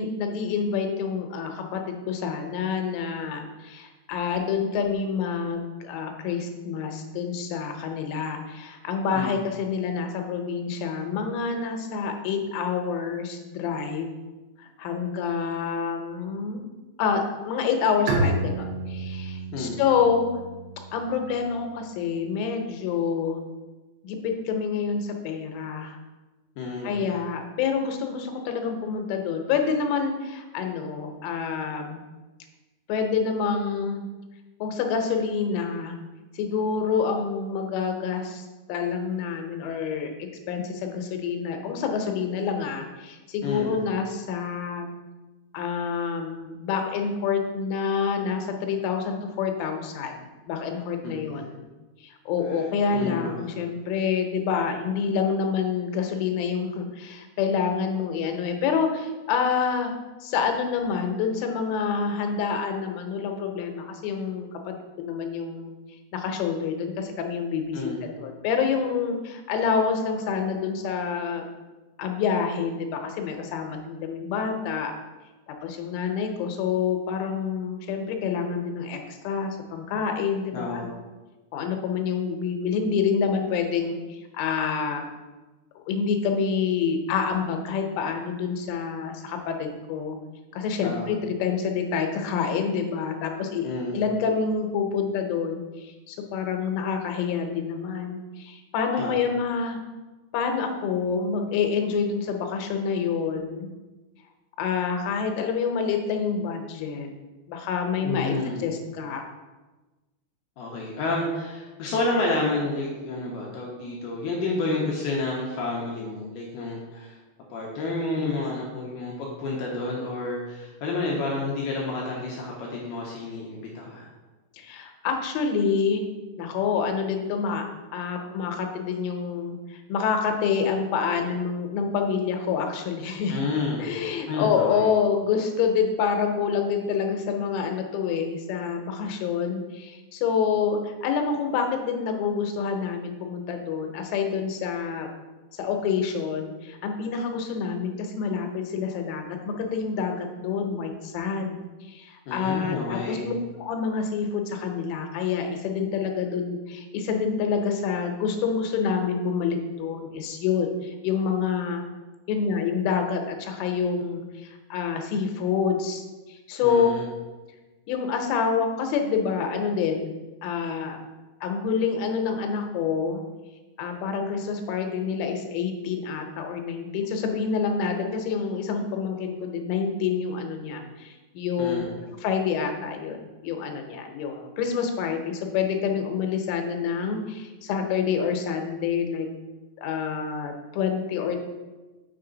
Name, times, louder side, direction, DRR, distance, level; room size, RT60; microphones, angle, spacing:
voice 1, 0.0-14.1 14.6-16.7 17.0-20.4 20.9-23.4 24.0-26.0 26.8-32.0 32.9-34.0 34.6-36.0 36.3-44.9 45.5-50.2 50.5-51.7 52.0-59.9 60.2-65.7 66.1-71.4 72.0-74.9 75.6-80.9 81.5-85.1 85.9-90.2 90.5-93.7 93.9-99.8 100.3-103.7 104.6-107.1 107.5-109.3 124.6-126.0 126.4-127.7 127.9-133.4 133.8-145.1 145.6-161.9 162.3-166.0 166.3-166.9 167.9-170.1 170.4-171.0 171.4-173.2 173.8-181.8 182.2-189.3 189.8-191.4, left 6 dB, 90° left, 4 dB, 3.4 m, -27 dB
Bowed string instrument, 18.1-21.6, right 2 dB, 85° right, 3.6 m, -30 dB
voice 2, 26.6-27.1 43.4-43.8 51.0-51.3 52.9-53.5 67.7-68.0 80.5-80.9 90.8-91.1 93.6-94.0 99.0-99.2 108.0-108.7 110.6-117.2 117.5-124.1 133.3-133.9 134.3-134.9 152.3-153.3 166.6-167.1 181.6-181.9, left 3 dB, 75° left, -3 dB, 2.5 m, -30 dB
7.4 x 6.5 x 3.9 m, 1.2 s
omnidirectional pair, 5.4 m